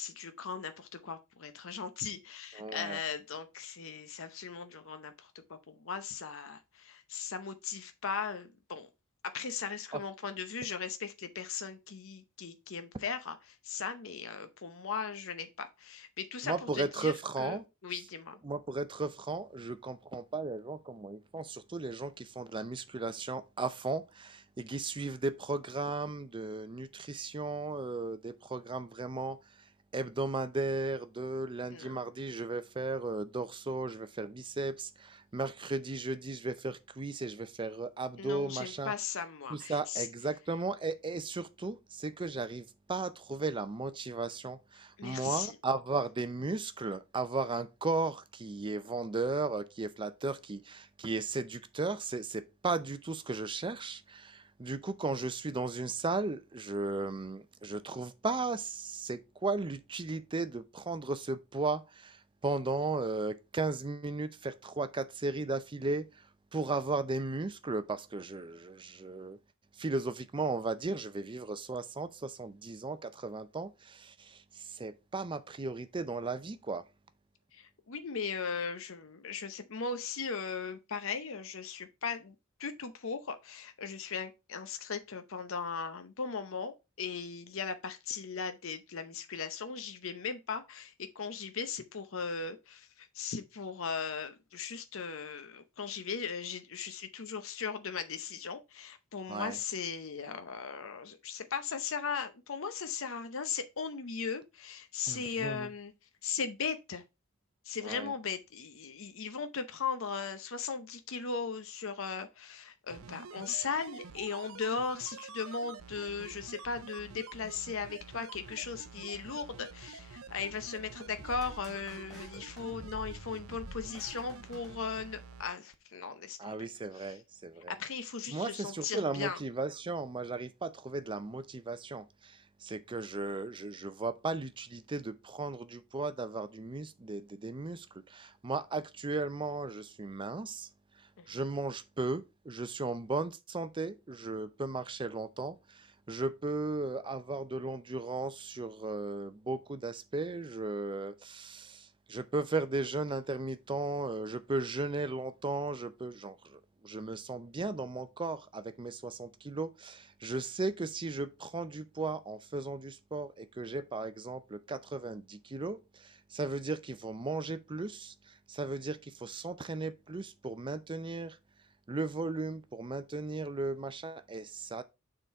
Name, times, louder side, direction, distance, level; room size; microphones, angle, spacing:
voice 1, 0.0-8.9 9.2-18.4 31.7-32.0 38.2-40.1 45.0-45.5 77.5-82.3 82.6-105.9 106.2-107.0 107.6-126.6 126.9-127.2 127.7-129.4 141.2-141.4, left 6 dB, 65° left, 0.7 m, -38 dB
voice 2, 2.5-3.0 9.9-10.0 16.4-17.6 18.4-29.7 29.9-38.9 39.5-69.4 69.8-76.9 99.3-99.6 105.1-105.7 107.8-108.1 126.4-127.7 128.3-140.7 141.0-171.4 171.9-174.8, right 3 dB, 25° right, 0.5 m, -36 dB
sound 1, 112.9-125.4 125.7-125.8, right 5 dB, 90° right, 0.6 m, -49 dB
sound 2, 121.2-125.3, right 1 dB, ahead, 2.9 m, -49 dB
6.7 x 3.9 x 4.6 m
head